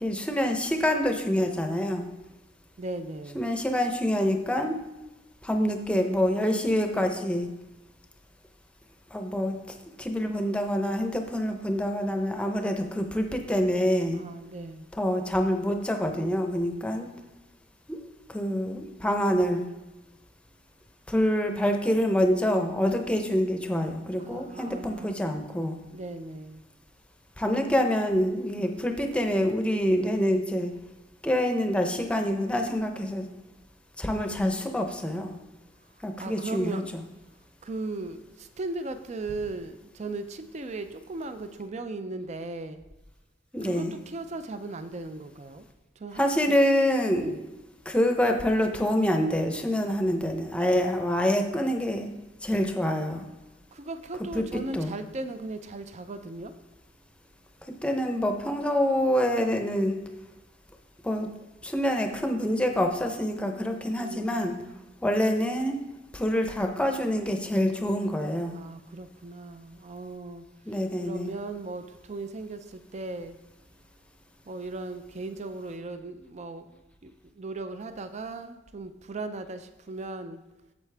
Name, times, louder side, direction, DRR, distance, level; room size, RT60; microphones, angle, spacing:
voice 1, 0.0-2.1 3.3-4.8 5.4-7.5 9.1-9.6 10.0-14.2 15.0-17.1 17.9-18.0 18.3-19.7 21.1-25.8 27.4-30.7 31.2-33.3 34.0-35.3 36.0-36.8 43.5-43.9 46.2-47.3 47.9-52.1 52.4-53.2 54.3-54.9 57.8-60.0 61.0-61.3 61.6-64.5 65.0-65.8 66.1-68.6 70.7-71.3, equal, 5° left, 4 dB, 0.7 m, -26 dB
voice 2, 2.8-3.4 14.1-14.9 24.2-25.3 25.8-26.6 36.2-36.9 37.6-42.8 43.6-45.7 46.0-46.6 47.1-47.4 53.7-56.5 63.8-65.0 68.5-73.4 74.5-80.4, right 2 dB, 40° right, 10 dB, 0.5 m, -38 dB
8.2 x 7.2 x 3.4 m, 1.1 s
head